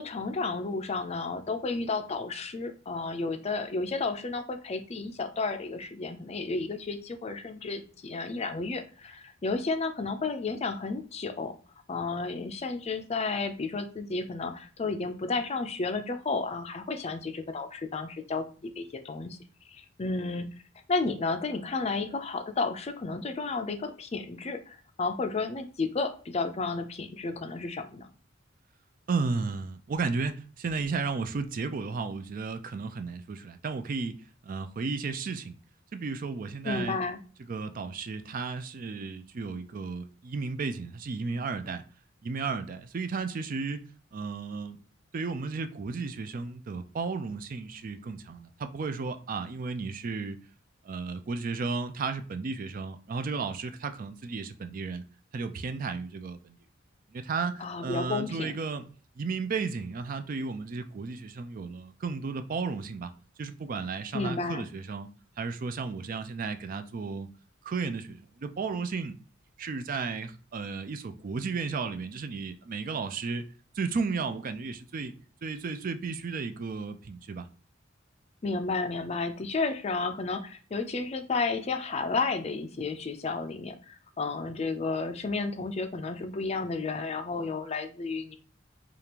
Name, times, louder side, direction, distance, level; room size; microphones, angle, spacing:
voice 1, 0.0-11.5 11.9-19.4 19.7-20.5 20.9-28.1 36.6-37.2 57.6-58.5 64.1-64.7 78.4-88.4, left 3 dB, 30° left, 0.4 m, -32 dB
voice 2, 29.1-34.2 34.4-35.6 35.9-37.0 37.5-41.8 42.2-44.8 45.1-50.4 50.8-55.0 55.3-56.6 57.1-58.9 59.2-63.1 63.4-65.1 65.4-67.3 67.6-69.2 69.6-73.4 73.7-75.1 75.4-77.5, right 4 dB, 45° right, 0.4 m, -34 dB
5.0 x 2.4 x 2.9 m
head